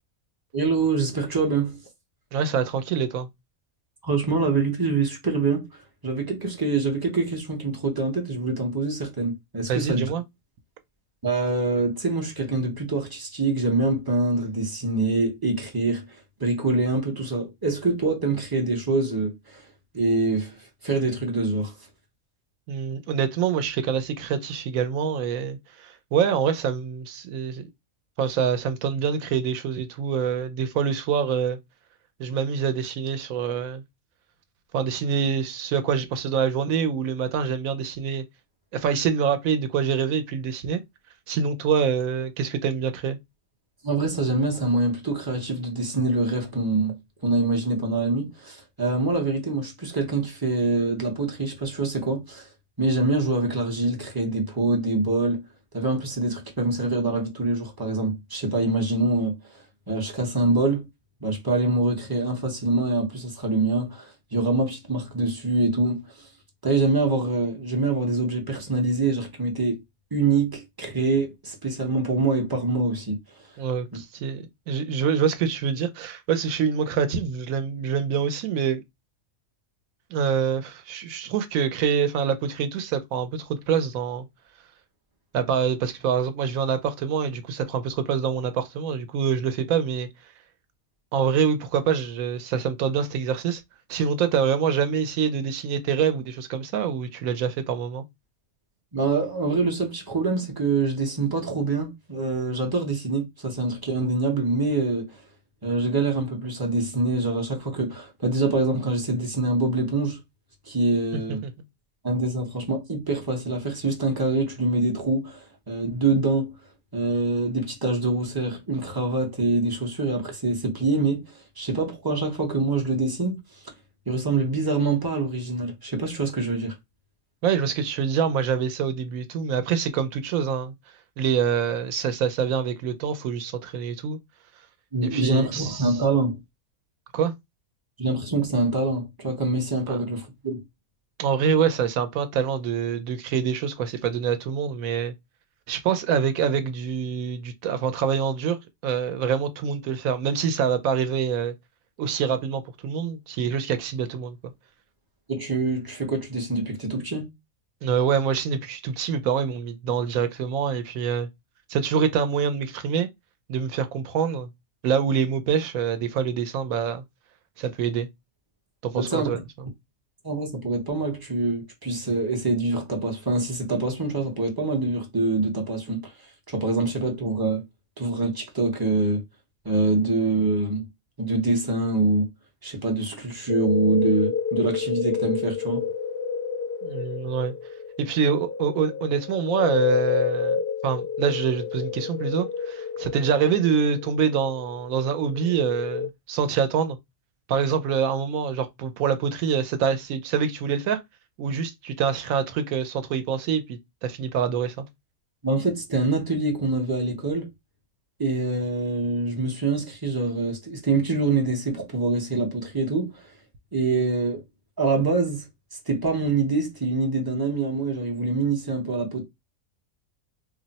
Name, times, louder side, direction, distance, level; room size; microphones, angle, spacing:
voice 1, 0.5-1.8 4.0-10.1 11.2-16.1 16.4-19.6 19.9-20.5 20.8-21.7 43.8-47.0 47.2-52.5 52.8-55.4 55.7-59.4 59.9-60.9 61.2-66.3 66.6-69.8 70.1-73.2 98.9-105.1 105.6-110.2 110.7-111.4 112.0-116.5 116.9-123.4 124.1-126.8 134.9-136.3 138.0-140.6 155.3-157.3 168.9-169.4 170.2-176.1 176.5-177.6 178.0-179.2 179.6-180.8 181.2-182.3 182.6-185.8 205.4-207.5 208.2-213.2 213.7-214.4 214.8-215.5 215.9-219.2, right 3 dB, 25° right, 0.5 m, -25 dB
voice 2, 2.3-3.3 9.7-10.2 22.7-27.7 28.2-31.6 32.2-33.8 34.7-38.2 38.7-40.8 41.3-43.2 73.6-78.8 80.1-84.3 85.3-90.1 91.1-93.6 93.9-98.0 111.4-111.5 127.4-130.7 131.2-134.2 135.0-135.9 137.1-137.3 139.9-140.0 141.2-145.1 145.7-148.6 148.8-151.5 152.0-154.4 157.8-161.3 161.7-163.1 163.5-164.5 164.8-167.0 167.6-168.1 168.8-169.7 186.8-187.5 188.0-190.6 190.8-197.0 197.5-201.0 201.4-204.9, right 7 dB, 75° right, 1.0 m, -25 dB
sound 1, 183.5-196.1, left 6 dB, 65° left, 0.6 m, -29 dB
2.5 x 2.0 x 3.9 m
omnidirectional pair, 1.5 m